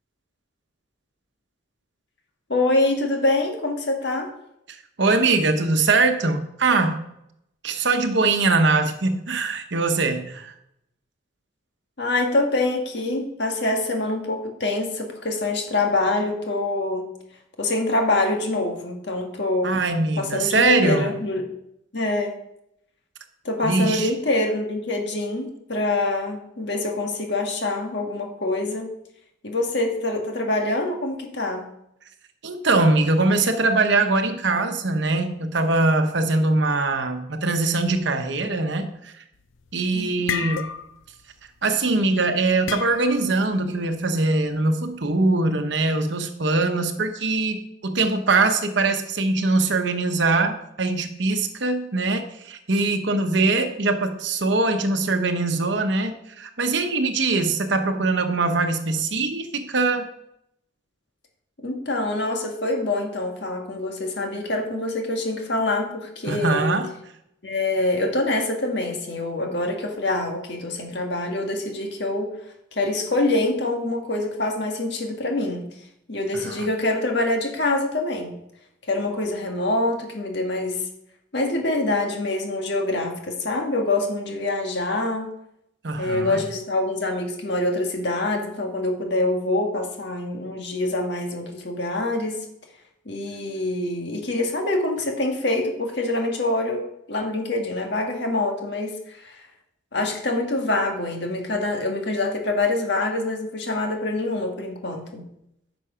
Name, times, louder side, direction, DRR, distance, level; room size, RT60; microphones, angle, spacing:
voice 1, 2.5-4.3 12.0-17.1 17.6-19.7 20.2-21.4 21.9-22.3 23.4-28.9 29.4-31.6 39.9-40.5 61.6-66.8 67.4-72.3 72.7-75.7 76.1-78.3 78.9-80.8 81.3-85.3 86.0-92.4 93.0-99.5 99.9-105.3, left 2 dB, 55° left, 2 dB, 1.6 m, -25 dB
voice 2, 4.7-7.0 7.6-10.5 19.6-21.2 23.6-24.1 32.4-39.2 39.7-40.7 41.6-60.1 66.3-66.9 76.4-76.7 85.8-86.4, right 3 dB, 60° right, 7 dB, 1.0 m, -22 dB
sound 1, 39.4-39.7 40.0-41.1 41.4-41.7 42.7-43.4, left 7 dB, 75° left, 0.6 m, -31 dB
10.0 x 6.1 x 5.0 m, 0.79 s
head